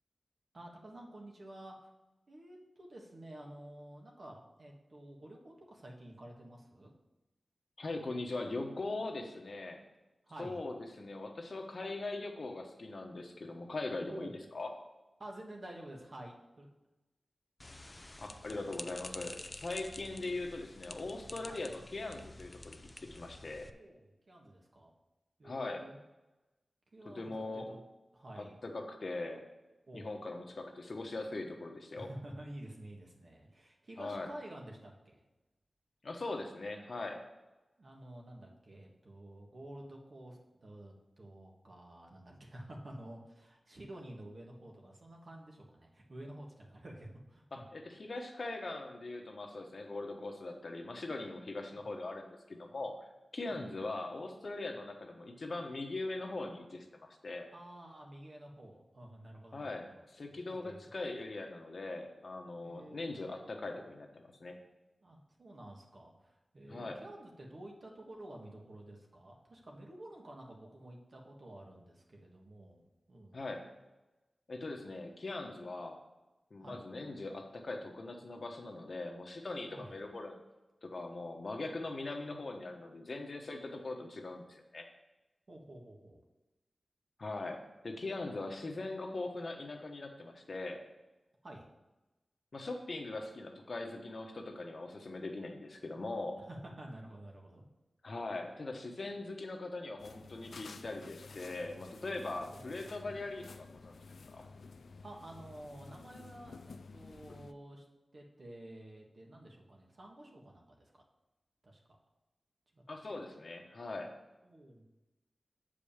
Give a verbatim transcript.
あ、高田さん、こんにちは。えーっとですね、あの、なんか、えっと、ご旅行とか最近行かれてます？はい、こんにちは。旅行ですね。はい。そうですね。私は海外旅行が好きなんですけども、海外でもいいですおう。か？あ、全然大丈夫です。はい。どれあ、ありがとうございます。最近で言うとですね、オーストラリアはい。のケアンズというところに行ってきまして、おう、ケアンズですか？えはい。ー、ケとてアンズってど、もはい。あったかくて、日おう。本からも近くて過ごしやすいところでしたよ。いいですね、いいですね。東はい。海岸でしたっけ？あ、そうですね。はい。あの、なんだっけ、えっと、ゴールドコーストとか、なんだっけな、あの、シドニーの上の方とか、そんな感じでしょうかね。上の方って言ったらあれだけど。あ、えっと、東海岸で言うと、まあそうですね、ゴールドコーストだったり、まあシドニーも東の方ではあるんですけども、ケアンズうん。はオーストラリアの中でも一番右上の方に位置してまして、ああ、右上の方。うん、なるほど、なるはい。ほど。赤道が近いエリアなので、あの、年中あったかいところになってますね。あ、そうなんすか。えー、ケはい。アンズってどういったところが見どころですか？確かメルボルンかなんか僕も行ったことはあるんですけれども。うん。はい。えっとですね、ケアンズは、まずはい。年中あったかい常夏の場所なので、もうシドニーとかはい。メルボルンとかはもう真逆の南の方にあるので、全然そういったところと違うんですよね。ほうほうほうほはい。で、ケアンズは自然が豊富な田舎になってまして、う。はい。まあ、ショッピングが好きな都会好きの人とかにはお勧めできないんですけども、なるほど、なるほど。はい。ただ自然好きの方には本当にぴったりでして、まあ、例えば、グレートバリアリーフはご存知ですか？あ、あのー名前は、えっと、知ってて、で、なんでしょうかね。サンゴ礁かなんかですか？確か。違ったあ、かな。そうですね。はい。おお。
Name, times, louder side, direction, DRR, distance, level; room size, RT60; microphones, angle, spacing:
voice 1, 0.5-1.9 2.3-6.9 10.3-10.6 14.1-14.4 15.2-16.7 21.5-21.6 23.7-24.9 25.4-26.0 26.9-27.8 28.1-28.6 29.9-30.1 32.0-35.2 37.8-47.4 51.7-51.9 53.5-53.7 57.5-61.0 62.6-63.3 65.0-72.8 73.1-73.5 76.6-76.8 79.7-79.9 85.5-86.2 91.4-91.6 96.4-97.6 102.3-103.2 105.0-107.8 108.1-111.0 111.6-111.8 112.7-112.8 114.4-114.8, right 1 dB, 55° right, -1 dB, 1.6 m, -50 dB
voice 2, 7.8-9.8 10.4-14.7 18.2-23.7 25.4-25.9 27.0-27.7 28.4-29.4 29.9-32.1 34.0-34.3 36.0-37.2 47.5-52.9 53.3-56.8 57.2-57.5 59.5-64.6 66.7-67.0 73.3-73.6 74.5-76.0 76.5-80.3 80.8-84.8 87.2-90.8 92.5-96.4 98.0-103.9 104.3-104.4 112.9-114.1, left 2 dB, 60° left, 3 dB, 1.1 m, -41 dB
sound 1, 17.6-23.7, left 2 dB, 25° left, 0.5 m, -49 dB
sound 2, 100.0-107.5, left 4 dB, 90° left, 0.4 m, -52 dB
7.0 x 5.1 x 7.1 m, 1.1 s
wide cardioid pair, 80°, 0 cm